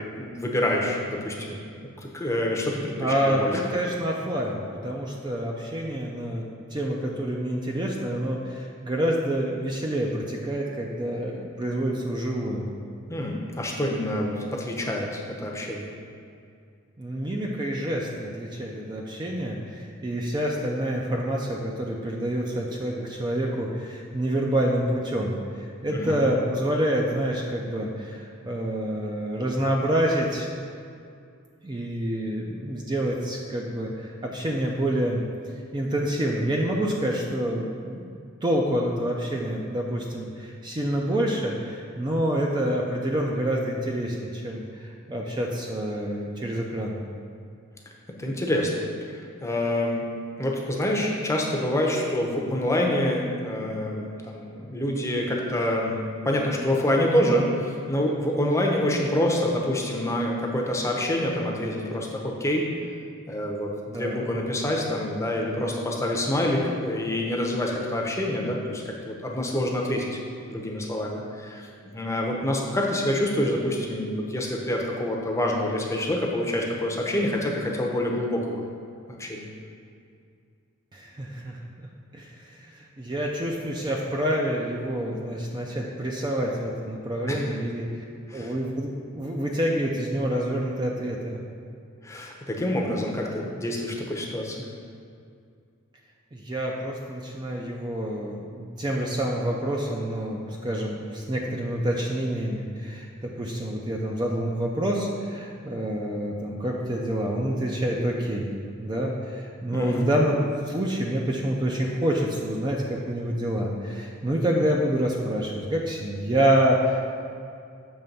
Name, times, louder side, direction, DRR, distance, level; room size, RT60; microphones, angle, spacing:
voice 1, 0.2-1.6 2.0-3.6 13.1-15.9 25.9-26.2 48.2-50.0 50.4-56.0 56.2-62.6 63.3-70.2 70.4-78.7 79.1-79.5 87.3-87.4 88.3-88.5 92.0-94.6 109.7-110.1, left 1 dB, 15° left, -1 dB, 0.7 m, -27 dB
voice 2, 3.0-6.5 6.7-12.7 17.0-30.5 31.6-35.2 35.7-47.0 63.9-64.3 80.9-81.6 82.1-88.0 88.3-91.4 96.3-108.5 108.8-117.0, right 1 dB, 20° right, -1 dB, 0.4 m, -27 dB
7.1 x 3.3 x 5.3 m, 2.3 s
head